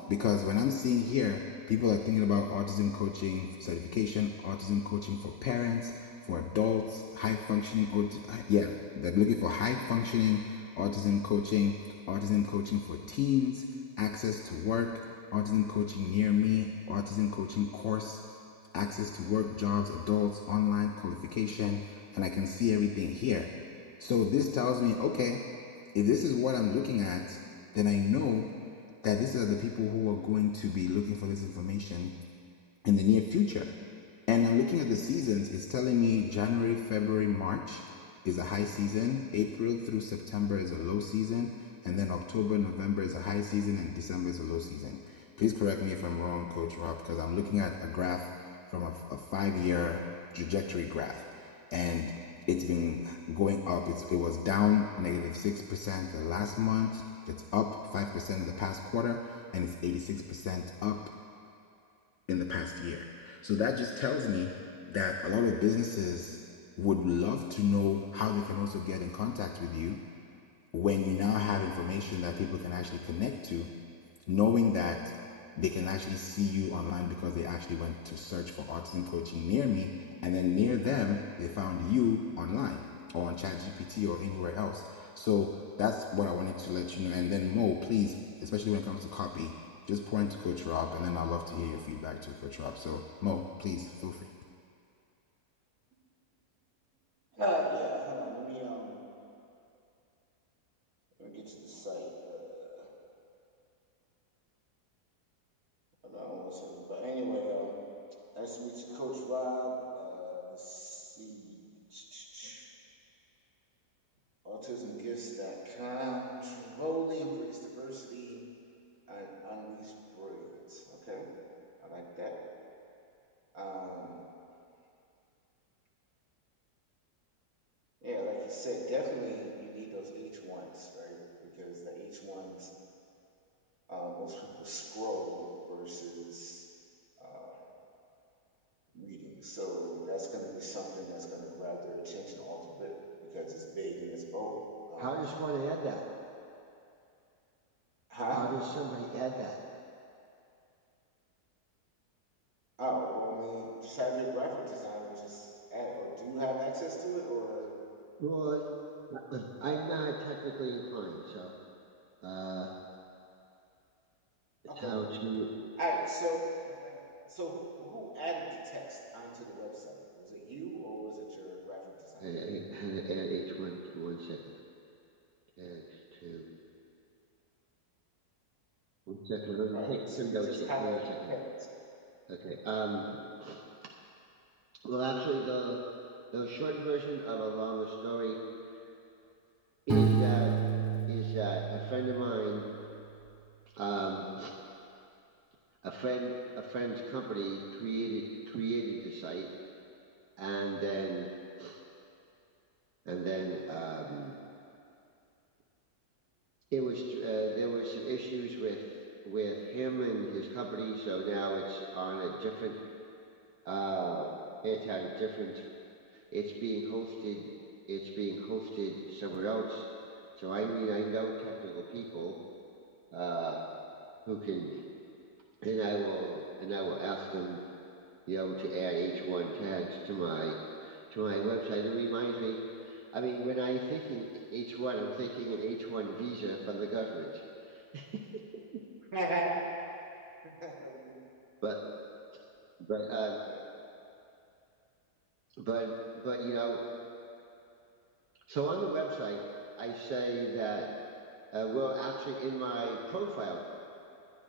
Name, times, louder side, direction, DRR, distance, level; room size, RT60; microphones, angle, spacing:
voice 1, 0.0-11.7 12.1-13.6 14.0-14.9 15.3-18.2 18.7-23.5 24.0-25.4 25.9-27.4 27.7-28.5 29.0-32.1 32.8-33.7 34.3-37.8 38.2-50.0 50.3-52.1 52.5-61.0 62.3-64.5 64.9-66.4 66.8-70.0 70.7-73.7 74.3-75.0 75.6-82.8 83.1-89.5 89.9-94.2, left 8 dB, 90° left, 3 dB, 0.6 m, -31 dB
voice 2, 97.3-99.0 101.2-102.9 106.0-107.8 108.3-111.6 111.9-112.7 114.4-118.4 119.1-121.3 121.8-122.4 123.5-124.2 128.0-132.7 133.9-136.7 137.2-137.6 138.9-143.0 143.2-144.6 144.9-145.3 148.1-148.4 152.8-157.7 159.6-159.9 164.7-165.0 165.8-167.0 167.2-172.3 179.7-181.0 181.3-181.4 239.1-239.7 240.4-241.2 243.4-243.6, equal, 60° right, -3 dB, 2.0 m, -38 dB
voice 3, 145.0-146.1 148.3-149.6 158.2-158.6 159.1-161.5 162.2-162.7 164.8-165.5 172.2-174.4 175.6-176.5 179.1-181.4 182.3-183.1 183.4-183.6 184.8-185.8 186.3-188.4 189.9-190.5 191.1-192.7 193.7-194.6 195.8-199.5 200.4-201.3 201.6-201.8 203.1-204.4 206.7-208.8 209.2-212.8 213.6-214.3 214.6-215.7 216.3-217.5 217.9-219.9 220.4-222.3 223.1-223.6 224.3-224.8 225.6-227.6 228.3-237.4 237.7-238.2 241.6-241.8 242.9-243.4 245.6-246.8 248.5-249.4 249.8-250.9 251.5-253.6, right 3 dB, 85° right, -1 dB, 1.5 m, -35 dB
Piano, 189.9-192.6, right 5 dB, 25° right, 3.5 m, -30 dB
21.0 x 11.0 x 2.5 m, 2.6 s
omnidirectional pair, 1.8 m